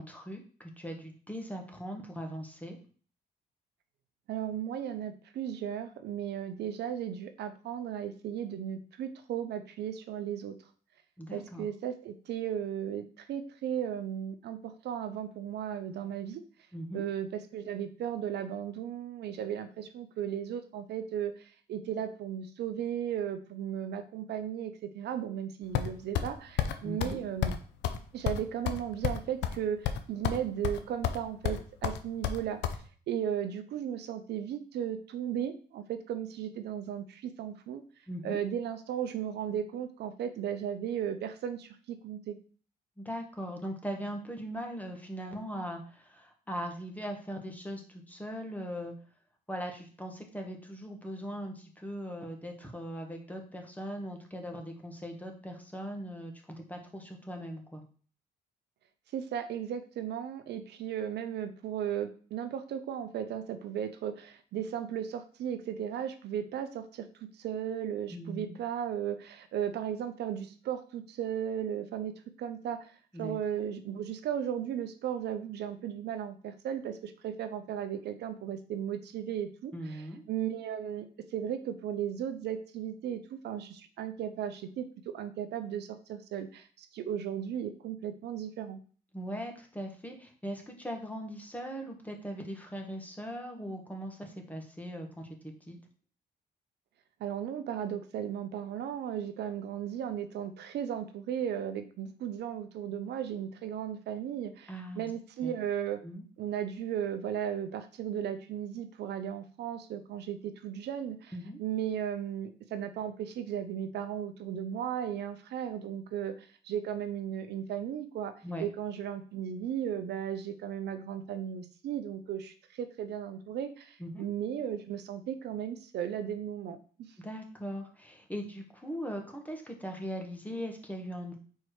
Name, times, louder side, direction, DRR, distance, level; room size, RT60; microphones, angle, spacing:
voice 1, 0.0-2.8 11.2-11.7 16.7-17.0 26.8-27.2 38.1-38.4 43.0-48.9 49.5-56.3 56.7-57.8 68.1-68.6 73.1-73.6 79.7-80.2 89.1-95.3 95.7-95.8 104.7-105.1 105.4-105.5 106.0-106.2 111.3-111.6 118.4-118.6 124.0-124.3 127.2-131.4, equal, 10° left, 3 dB, 1.5 m, -40 dB
voice 2, 4.3-10.6 11.3-16.4 16.9-27.5 28.1-37.8 38.2-42.4 59.1-67.1 67.4-72.1 72.4-72.9 73.2-81.1 81.3-88.8 97.2-106.0 106.4-111.3 111.6-118.3 118.6-127.1, right 9 dB, 70° right, 9 dB, 0.7 m, -36 dB
sound 1, 25.7-26.3 26.6-26.7 27.0-27.2 27.4-27.6 27.8-28.0 28.3-29.6 29.8-30.4 30.6-31.2 31.4-32.8, left 9 dB, 85° left, 0.6 m, -30 dB
4.8 x 4.3 x 4.8 m, 0.42 s
cardioid pair, 75°, 18 cm